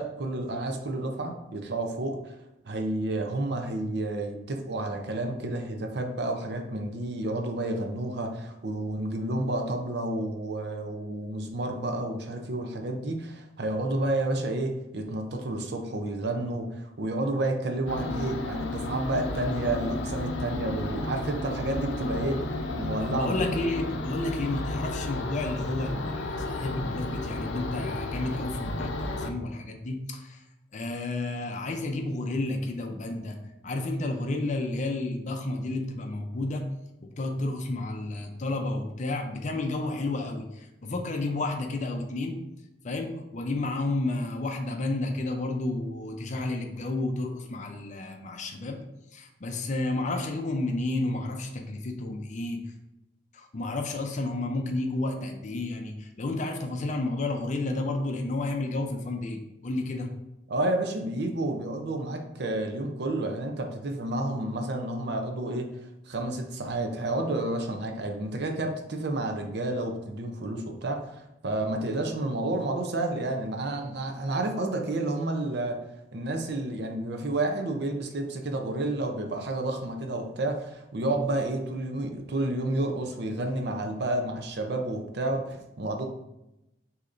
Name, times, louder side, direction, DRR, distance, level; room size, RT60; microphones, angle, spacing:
voice 1, 0.0-2.3 2.6-22.5 22.8-23.4 60.5-65.7 66.0-75.8 76.1-86.1, right 2 dB, 65° right, 3 dB, 0.7 m, -30 dB
sound 1, 17.9-29.3, left 2 dB, 90° left, 0.5 m, -33 dB
voice 2, 23.0-30.4 30.7-33.4 33.6-36.6 37.0-42.4 42.8-48.8 49.1-52.6 53.3-60.1, left 2 dB, 40° left, 4 dB, 0.5 m, -31 dB
6.5 x 2.9 x 2.6 m, 0.91 s
head